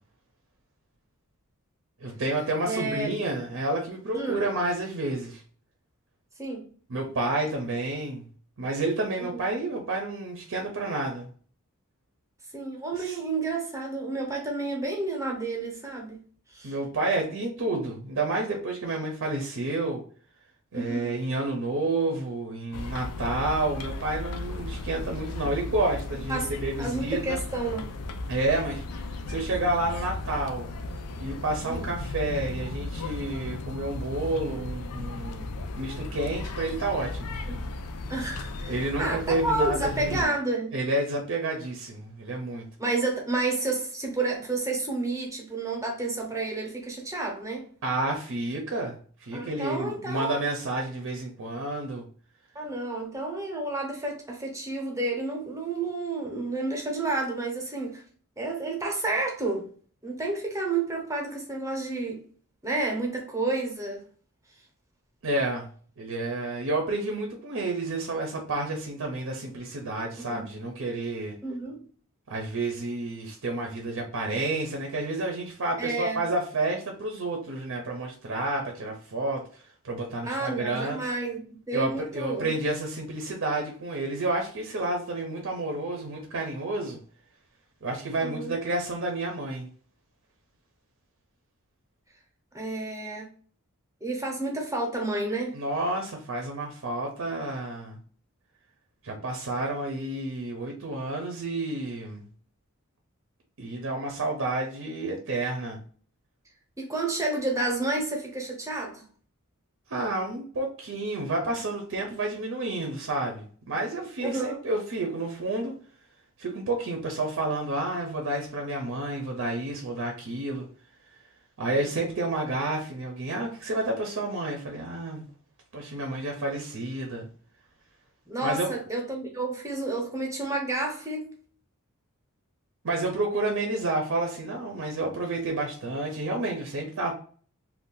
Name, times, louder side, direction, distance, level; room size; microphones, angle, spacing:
voice 1, 2.0-5.4 6.9-8.2 8.6-11.3 13.0-13.2 16.6-20.0 20.7-27.4 28.3-28.8 29.3-30.7 31.2-35.5 35.8-37.3 38.7-40.3 40.7-42.7 47.8-52.0 65.2-65.7 66.0-71.4 72.3-81.0 81.7-87.0 87.8-89.7 95.5-98.0 99.0-102.2 103.6-105.8 109.9-115.7 116.4-120.7 121.6-125.3 125.7-127.3 128.4-128.7 132.8-137.1, right 2 dB, 60° right, 0.6 m, -30 dB
voice 2, 2.6-3.1 4.1-4.5 6.4-6.7 9.2-9.4 12.5-16.2 16.5-16.7 20.7-21.1 26.3-26.5 26.8-27.9 31.6-31.9 37.5-37.6 38.1-40.8 42.8-47.7 49.3-50.4 52.5-58.0 58.4-59.7 60.0-62.3 62.6-64.0 70.2-70.5 71.4-71.9 75.8-76.2 80.2-81.4 81.7-82.5 88.2-88.5 92.5-93.3 94.0-95.6 106.8-109.0 114.2-114.6 121.7-121.9 128.3-131.4, right 2 dB, 15° right, 0.8 m, -30 dB
sound 1, 22.7-40.2, left 2 dB, 85° left, 0.4 m, -36 dB
2.6 x 2.3 x 3.7 m
head